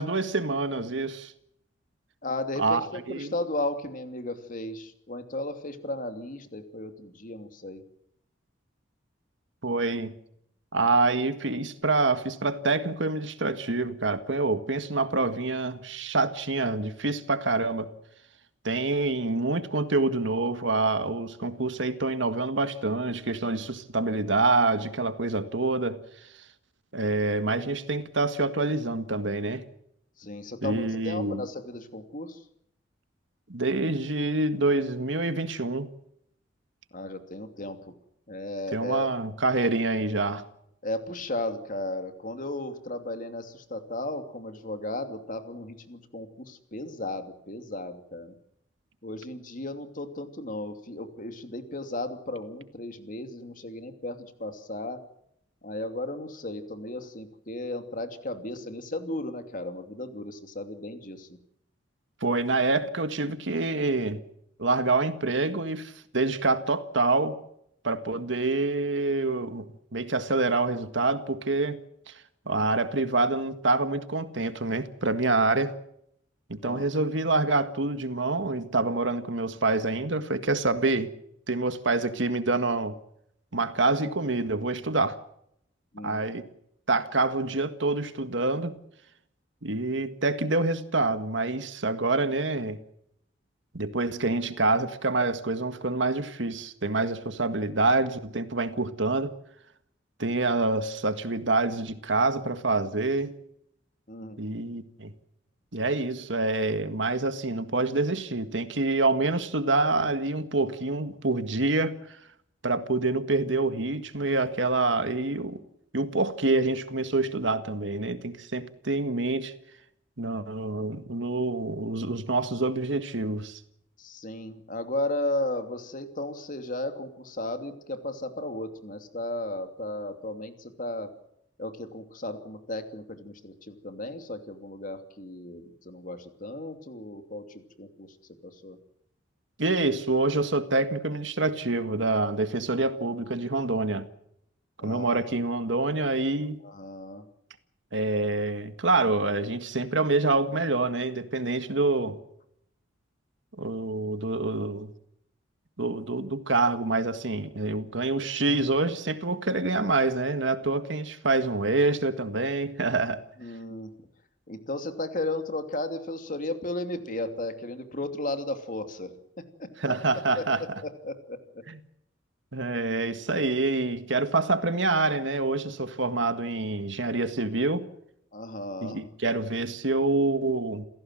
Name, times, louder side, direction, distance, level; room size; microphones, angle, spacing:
voice 1, 0.0-1.3 2.6-3.3 9.6-10.1 10.7-17.9 18.6-26.0 26.9-29.6 30.6-31.4 33.5-35.9 38.7-40.4 62.2-64.2 64.6-67.4 67.8-71.8 72.5-75.8 76.5-81.1 81.5-83.0 83.5-85.2 86.0-86.5 86.9-88.8 89.6-92.8 93.7-99.3 100.2-103.4 104.4-105.1 105.7-111.9 112.6-115.6 115.9-119.5 120.2-123.6 139.6-144.1 144.8-146.6 147.9-152.2 153.6-154.9 155.8-163.2 169.8-170.6 171.7-171.8 172.5-177.9 178.8-180.8, right 3 dB, 70° right, 1.8 m, -26 dB
voice 2, 2.2-7.8 30.2-32.4 36.9-37.9 38.3-39.1 40.8-48.3 49.0-55.0 55.6-61.4 76.6-77.0 85.9-86.2 104.1-104.4 124.0-131.1 131.6-138.1 138.4-138.8 144.8-145.2 146.6-147.2 163.4-163.9 164.5-169.1 169.6-169.7 170.4-171.6 172.7-172.8 178.3-179.0, left 1 dB, 45° left, 2.8 m, -35 dB
28.5 x 16.0 x 7.6 m
head